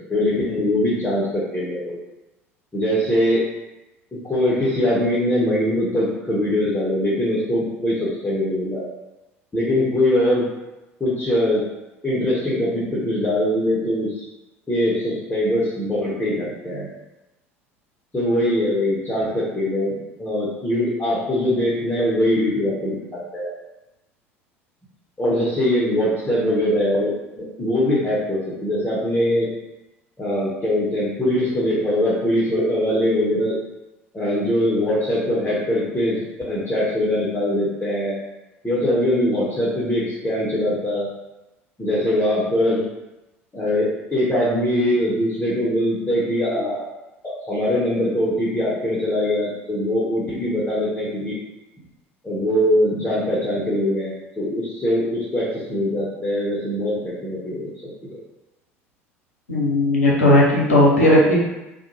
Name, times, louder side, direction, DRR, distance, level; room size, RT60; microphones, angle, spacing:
voice 1, 0.1-2.0 2.7-3.4 4.2-8.8 9.5-10.5 11.0-11.6 12.0-14.3 14.7-16.9 18.1-23.5 25.2-29.5 30.2-33.5 34.1-36.2 36.5-38.1 38.6-41.1 41.8-42.8 43.5-46.9 47.2-51.4 52.2-57.7, left 1 dB, 15° left, -7 dB, 0.7 m, -22 dB
voice 2, 59.5-61.4, left 1 dB, 80° left, -5 dB, 0.7 m, -16 dB
2.2 x 2.1 x 3.1 m, 0.99 s
figure-of-eight pair, 65°, 7 cm